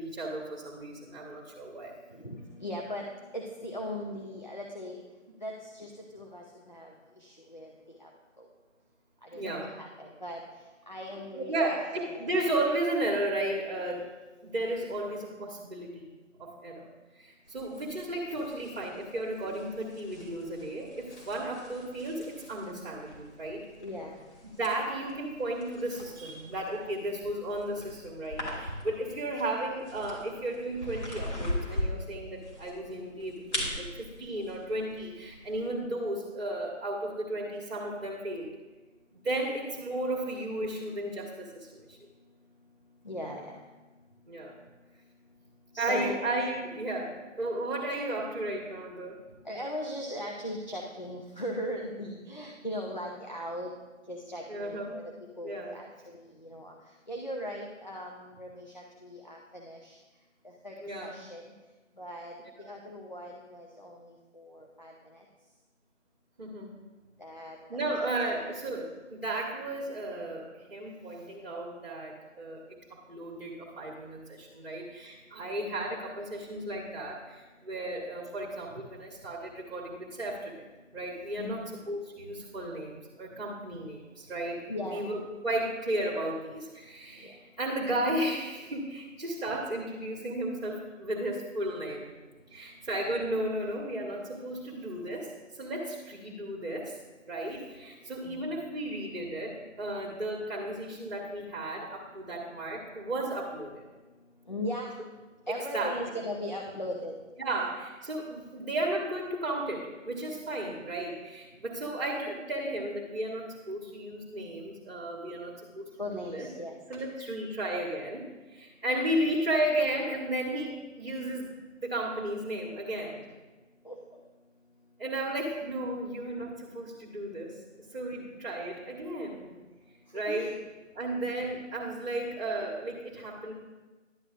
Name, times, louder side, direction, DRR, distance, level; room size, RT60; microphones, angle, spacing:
voice 1, 0.0-1.9 9.3-9.7 11.3-14.1 14.4-16.0 16.4-16.9 17.2-23.6 24.6-38.5 39.1-42.0 44.3-44.5 45.8-49.2 54.5-55.0 55.4-55.7 60.8-61.1 66.4-66.8 67.7-72.6 72.9-80.7 80.9-92.1 92.5-97.0 97.3-103.8 105.7-105.9 107.4-116.5 116.9-118.2 118.5-121.5 121.8-123.3 125.0-127.6 127.9-129.5 130.1-130.5 130.9-133.5, right 1 dB, 50° right, -3 dB, 1.1 m, -34 dB
voice 2, 2.1-5.0 5.4-8.1 8.4-8.5 9.2-10.4 10.9-12.3 23.8-24.2 43.0-43.6 45.7-46.2 49.4-53.7 54.1-56.7 57.1-60.0 60.4-60.8 61.0-61.5 62.0-65.2 67.2-68.0 68.3-68.6 81.4-81.6 84.7-85.1 87.2-87.3 98.2-98.4 104.5-104.9 105.5-107.2 116.0-116.8 123.8-124.0 130.1-130.5, equal, 35° left, 0 dB, 0.5 m, -39 dB
sound 1, 17.5-35.7, left 1 dB, 60° left, 2.4 m, -41 dB
11.0 x 7.6 x 2.5 m, 1.2 s
figure-of-eight pair, 170°, 39 cm